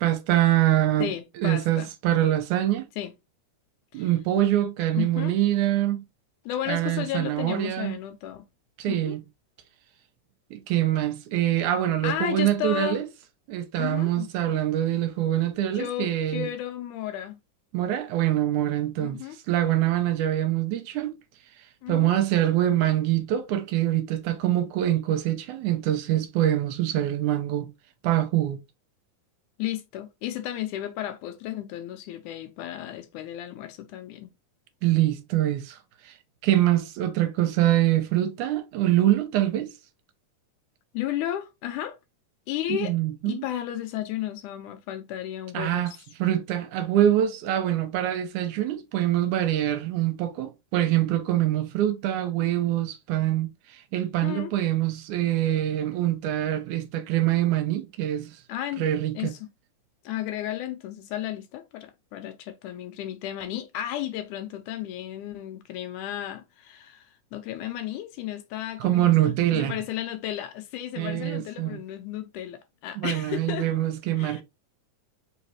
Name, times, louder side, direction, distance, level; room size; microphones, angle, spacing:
voice 1, 0.0-2.9 3.9-6.0 6.7-8.0 8.8-9.2 10.5-13.1 13.5-16.5 17.7-19.2 19.5-21.1 21.9-27.7 28.0-28.6 34.8-35.8 36.0-36.1 36.4-39.7 42.7-43.4 45.5-45.9 46.2-58.3 58.8-59.3 68.8-69.8 71.0-71.8 73.0-74.4, right 13 dB, 80° right, 2.0 m, -24 dB
voice 2, 1.0-1.9 3.0-3.1 3.9-4.1 4.9-5.4 6.5-8.4 8.9-9.2 12.0-13.0 13.8-14.3 15.8-17.4 19.0-19.4 21.8-22.2 29.6-34.3 40.9-42.0 42.5-43.0 43.3-46.0 54.2-54.5 58.5-58.8 59.2-59.4 60.1-69.1 69.5-73.7 74.2-74.4, left 12 dB, 85° left, 2.1 m, -33 dB
4.8 x 3.2 x 2.9 m
omnidirectional pair, 3.7 m